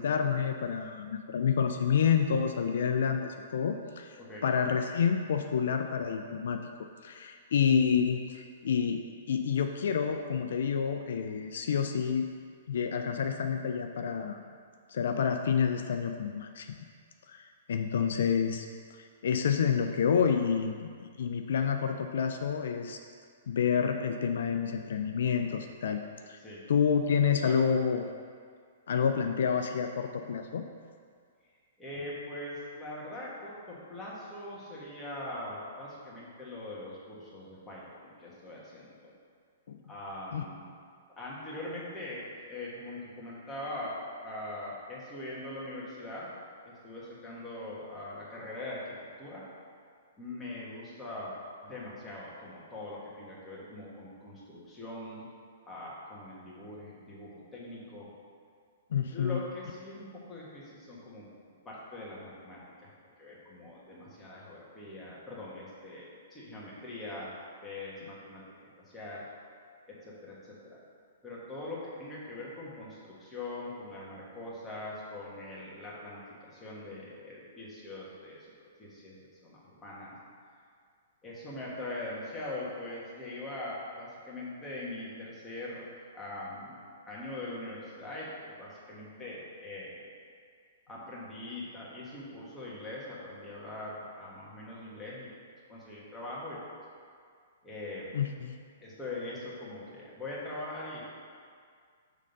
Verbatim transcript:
capacitarme, para mejorar mis conocimientos, habilidades blandas y todo, Ok. para recién postular para diplomático. Y, y, y- y yo quiero, como te digo, eh, sí o sí, lle- alcanzar esta meta ya para, será para fines de este año como máximo. Entonces, eso es en lo que hoy y, y mi plan a corto plazo es ver el tema de mis emprendimientos y tal. Sí. ¿Tú tienes algo, algo planteado así a corto plazo? Eh, pues la verdad, a corto plazo sería básicamente lo de los cursos de Python que estoy haciendo. Am, Anteriormente, eh, como te comentaba, ah, estudiando en la universidad, estuve sacando ah, la carrera de arquitectura. Me gusta demasiado como todo lo que tenga que ver como con construcción, ah, con el dibujo, dibujo técnico. Ujú. Lo que sí es un poco difícil son como parte de las matemáticas, porque ves como demasiada geografía, perdón, este, sí, geometría, ves matemática espacial, etcétera, etcétera. Pero todo lo que tenga que ver con construcción, con armar cosas, con el- la planificación de edificios, de superficies, de zonas urbanas, eso me atrae demasiado y pues ya iba básicamente en mi tercer am, año de la universidad y pues básicamente eh, aprendí, ta- hice un curso de inglés, aprendí a hablar ah, más o menos inglés y pues conseguí trabajo y pues eh, Ujú. estoy en esto como que voy a trabajar y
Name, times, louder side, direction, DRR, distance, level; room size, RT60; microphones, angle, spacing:
voice 1, 0.0-6.6 7.0-9.0 9.3-12.3 12.7-14.4 14.9-16.8 17.3-18.7 19.0-23.0 23.5-26.0 26.3-26.4 26.7-28.1 28.9-30.6 39.7-39.8 40.3-40.4 58.9-59.4 98.1-98.6, left 7 dB, 75° left, 5 dB, 0.4 m, -28 dB
voice 2, 31.8-39.1 39.9-40.7 41.2-46.3 46.6-49.5 50.2-55.3 55.7-58.1 59.1-61.3 61.6-62.9 63.2-67.3 67.6-69.3 69.9-70.8 71.2-78.5 78.8-80.1 81.2-90.1 90.9-95.3 95.7-96.8 97.6-98.1 98.8-101.0, left 2 dB, 10° left, -7 dB, 1.6 m, -42 dB
6.5 x 3.7 x 5.2 m, 2.1 s
hypercardioid pair, 145°, 0 cm